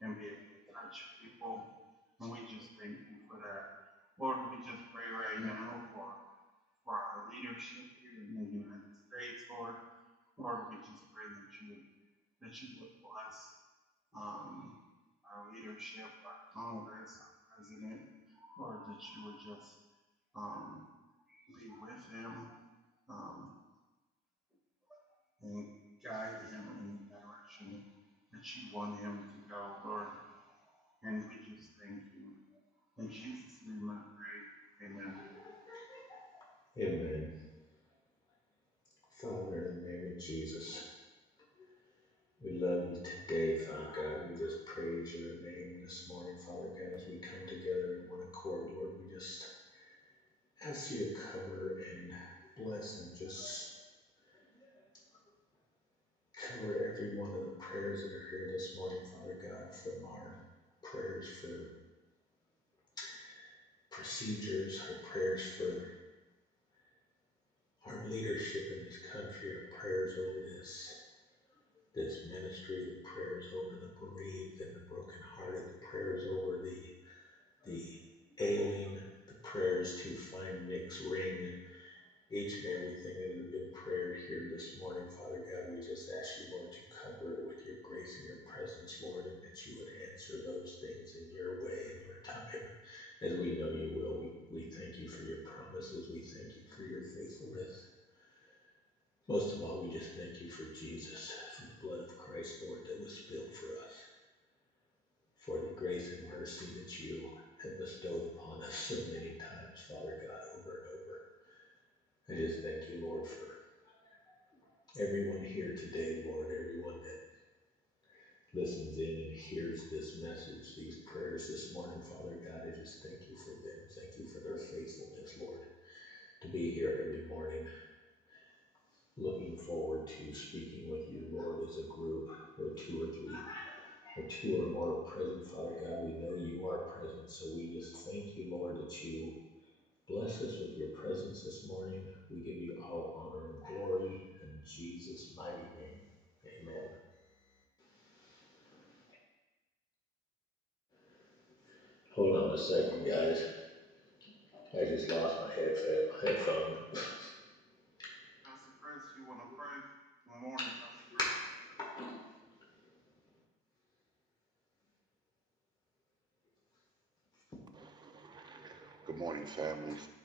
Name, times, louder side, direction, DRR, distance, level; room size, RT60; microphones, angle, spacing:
voice 1, 0.0-1.6 2.2-3.6 4.2-6.2 6.9-8.8 9.1-9.8 10.4-11.8 12.4-13.5 14.1-14.7 15.2-18.1 18.3-19.7 20.3-20.8 21.3-22.5 23.1-23.5 24.9-25.0 25.4-25.7 26.0-27.8 28.3-30.2 31.0-32.3 33.0-34.5 34.8-35.4 152.8-152.9 158.4-159.8 160.2-160.7, equal, ahead, -5 dB, 2.2 m, -45 dB
voice 2, 35.2-36.4 36.8-37.3 39.2-40.8 41.6-41.7 42.4-49.9 50.6-53.7 56.3-60.4 60.8-61.6 63.0-63.5 63.9-65.9 67.8-70.9 71.9-77.3 77.6-78.0 78.4-79.0 79.4-82.0 82.3-97.9 99.3-104.1 105.4-111.2 111.5-111.6 112.3-113.6 114.9-117.2 118.1-118.2 118.5-127.9 128.3-128.4 129.2-139.3 140.1-146.0 146.4-147.0 148.1-148.9 151.7-153.6 154.2-157.3 158.0-158.1 159.5-159.6 160.6-160.7 161.1-162.3, left 1 dB, 25° left, -4 dB, 1.8 m, -40 dB
voice 3, 168.0-170.1, right 4 dB, 25° right, 6 dB, 0.6 m, -42 dB
10.5 x 4.9 x 2.5 m, 1.1 s
cardioid pair, 110°, 17 cm